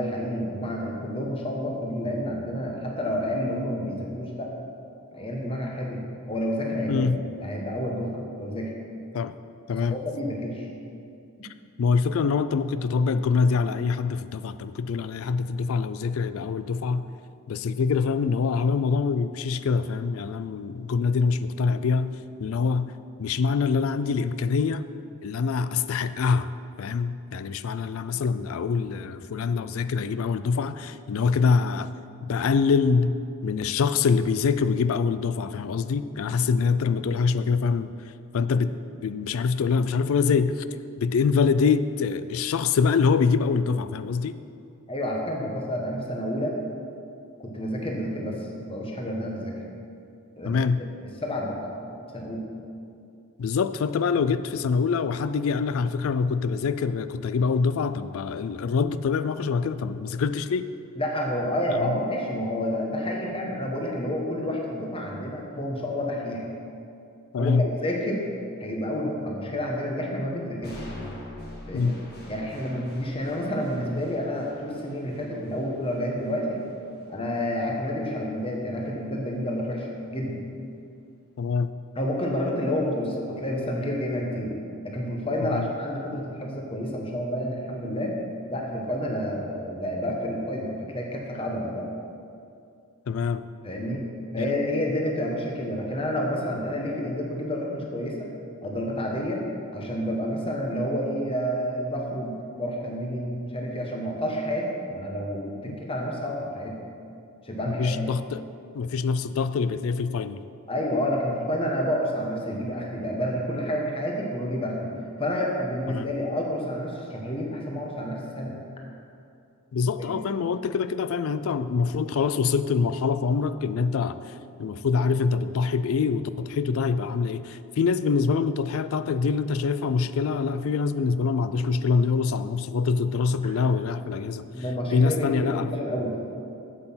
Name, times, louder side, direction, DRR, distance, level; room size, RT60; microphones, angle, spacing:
voice 1, 0.0-4.5 5.1-8.7 9.8-10.7 44.9-46.6 47.4-49.5 50.3-50.5 51.0-51.7 52.1-52.4 61.0-66.4 67.4-68.3 68.6-70.9 71.7-71.9 72.3-76.7 77.1-80.4 82.0-84.6 84.8-88.2 88.5-91.9 93.6-94.0 94.3-98.3 98.6-99.4 99.7-106.8 107.4-108.0 110.7-114.9 115.2-118.6 120.1-120.2 133.4-133.5 134.5-136.2, equal, 25° left, 0 dB, 1.1 m, -29 dB
voice 2, 6.9-7.2 9.1-9.3 9.7-10.0 11.8-17.1 17.5-22.9 23.2-24.8 25.2-26.5 26.8-31.9 32.2-37.9 38.3-38.7 39.0-40.6 41.0-44.4 50.4-50.8 53.4-60.7 61.7-62.0 67.3-67.7 71.7-72.0 81.4-81.7 85.4-85.7 93.1-93.4 94.4-94.5 105.7-105.8 107.7-108.4 108.7-110.4 115.9-116.1 119.7-134.6 134.9-135.8, left 5 dB, 70° left, 12 dB, 0.4 m, -25 dB
sound 1, 70.6-78.6, left 1 dB, 50° left, 1.8 m, -45 dB
8.0 x 7.9 x 5.7 m, 2.5 s
head